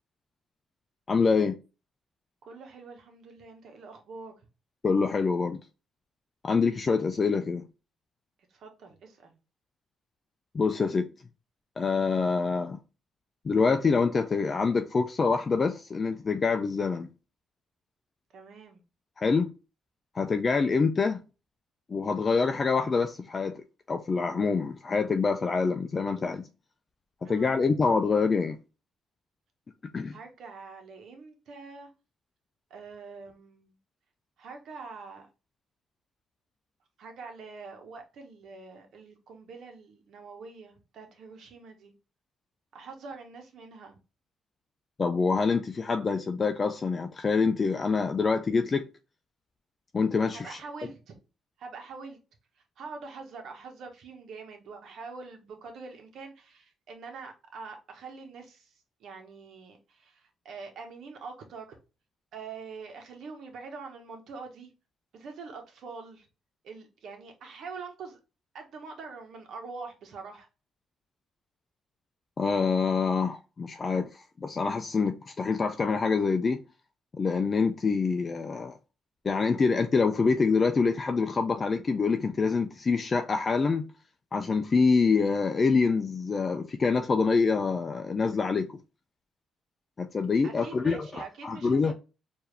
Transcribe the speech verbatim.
عاملة ايه؟ كله حلو الحمد لله. انت ايه الاخبار؟ كله حلو برضه. عندي لك شوية أسئلة كده. اتفضل اسأل. بص يا ستي. آه دلوقتي لو انت هت- عندك فرصة واحدة بس ان انت ترجعي بالزمن. تمام. حلو. هترجعي لإمتى؟ وهتغيري حاجة واحدة بس في حياتك او في العموم في حياتك بقى في العالم زي ما انت عايزة. هترجعي اه، لإمتى وهتغيري ايه؟ هرجع لامتى؟ أم... هرجع هرجع لوقت ال... القنبلة النووية بتاعت هيروشيما دي، احذر الناس منها. طب وهل انت في حد هيصدقك اصلا؟ يعني تخيل انت انا دلوقتي جيت لك وانت ماشي في هبقى الشارع. حاولت هبقى حاولت هقعد احذر احذر فيهم جامد، واحاول بقدر الامكان ان انا أ- اخلي الناس يعني آه، امنين اكتر. آه، اخليهم يبعدوا عن المنطقة دي، بالذات الاطفال. ال... يعني احاول انقذ قد ما اقدر من ارواح بصراحة. آه مش عارف، بس انا حاسس انك مستحيل تعرف تعمل حاجة زي دي. لان انت يعني انت انت لو في بيتك دلوقتي ولقيت حد بيخبط عليكي بيقول لك انت لازم تسيبي الشقه حالا عشان في الينز، في كائنات فضائيه آه، نازله عليكم. هتصدقيه؟ اكيد هتقولي ماشي، اكيد مش هتقولي هسيب. لا؟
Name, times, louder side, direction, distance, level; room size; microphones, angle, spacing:
voice 1, 1.1-1.6 4.8-5.6 6.4-7.6 10.5-11.1 11.8-12.8 13.4-17.1 19.2-19.5 20.1-21.2 21.9-26.5 27.2-28.6 29.9-30.2 45.0-48.8 49.9-50.6 72.4-74.1 74.4-76.6 77.1-78.8 79.2-83.8 84.3-88.7 90.0-91.9, left 4 dB, 35° left, 0.5 m, -26 dB
voice 2, 2.4-4.3 8.5-9.4 18.3-18.8 27.2-27.6 30.1-31.9 32.7-33.8 34.4-35.3 37.0-41.9 42.7-43.9 50.3-51.2 51.6-52.2 52.8-58.7 59.0-61.8 62.3-64.7 65.1-66.3 66.6-68.2 68.5-70.5 90.4-91.9, right 4 dB, 70° right, 1.2 m, -44 dB
4.6 x 2.7 x 3.3 m
cardioid pair, 90°, 0 cm